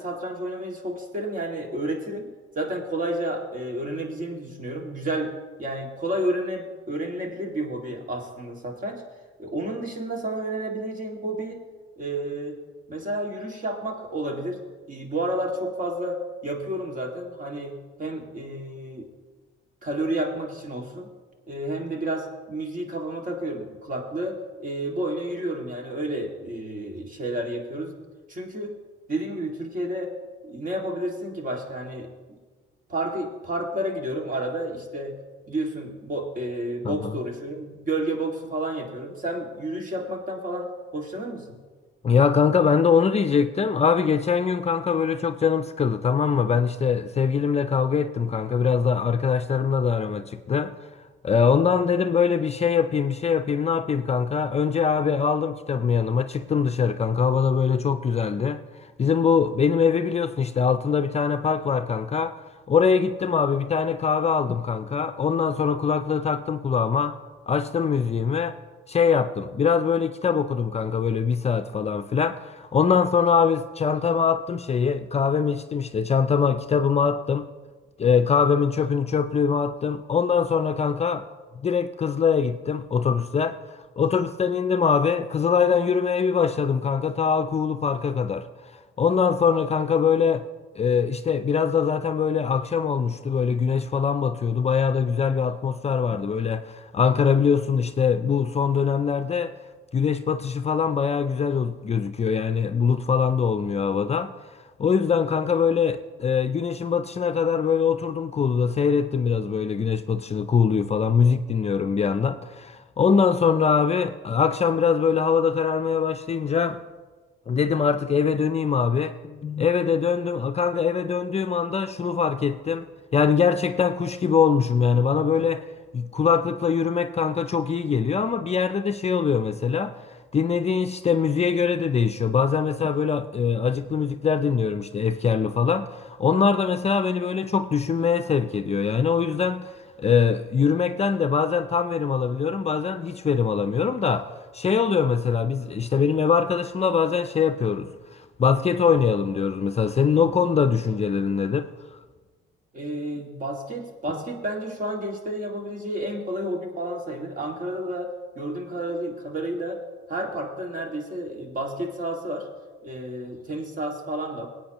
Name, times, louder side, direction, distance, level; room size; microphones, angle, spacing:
voice 1, 0.0-2.3 2.6-5.3 5.6-9.0 9.4-11.6 12.0-12.6 12.9-14.6 14.9-19.1 19.8-21.1 21.5-28.0 28.3-28.7 29.1-30.1 30.4-32.1 32.9-35.1 35.5-41.6 152.7-159.8 160.1-162.5 162.8-164.5, right 1 dB, 40° right, 2.1 m, -31 dB
voice 2, 36.8-37.2 42.0-50.7 51.2-62.4 62.7-67.2 67.5-68.6 68.9-77.5 78.0-81.3 81.6-83.6 84.0-88.4 89.0-90.5 90.8-99.5 99.9-104.3 104.8-116.8 117.5-122.9 123.1-125.7 125.9-151.7, left 6 dB, 35° left, 0.4 m, -23 dB
19.5 x 8.7 x 3.0 m
cardioid pair, 90°, 20 cm